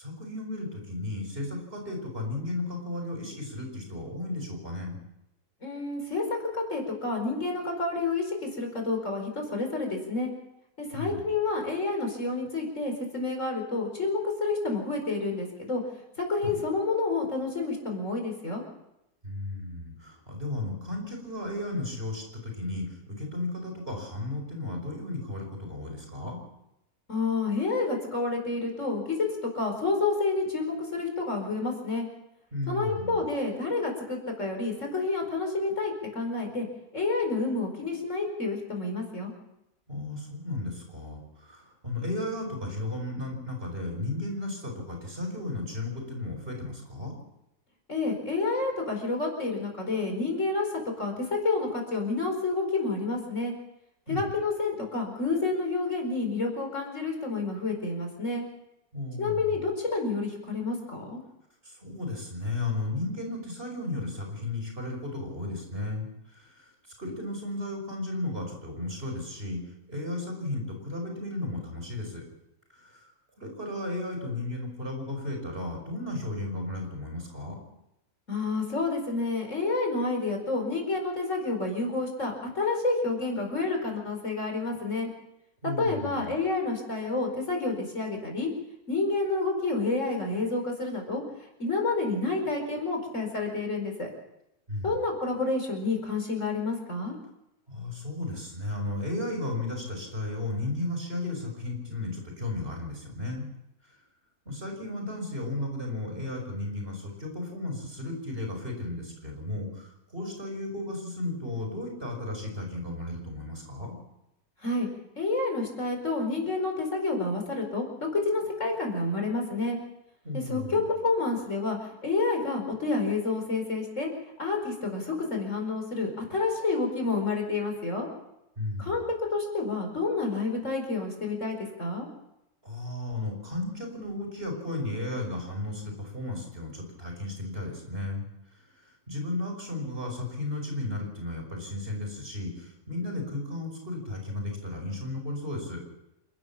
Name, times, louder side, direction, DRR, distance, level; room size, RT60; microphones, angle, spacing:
voice 1, 0.0-5.0 10.9-11.2 16.4-16.5 19.2-26.4 32.5-33.2 39.9-47.1 54.1-54.3 58.9-59.6 61.6-66.7 67.0-69.6 69.9-72.2 72.7-73.1 73.4-77.6 85.6-86.3 94.7-95.0 97.7-103.5 103.9-104.0 104.5-114.0 120.2-120.8 128.6-129.0 132.6-138.3 138.5-145.8, left 2 dB, 40° right, 2 dB, 5.9 m, -34 dB
voice 2, 5.6-10.3 10.8-15.8 16.2-18.6 27.1-32.1 32.7-36.7 36.9-39.3 47.9-50.7 51.0-53.5 54.1-58.4 59.2-61.2 78.3-85.1 85.8-88.5 88.9-91.2 91.6-94.1 94.8-97.2 114.6-114.9 115.2-119.8 120.3-124.1 124.4-128.1 128.8-132.1, left 3 dB, 55° left, 2 dB, 5.1 m, -29 dB
28.0 x 12.5 x 7.4 m, 0.86 s
omnidirectional pair, 1.6 m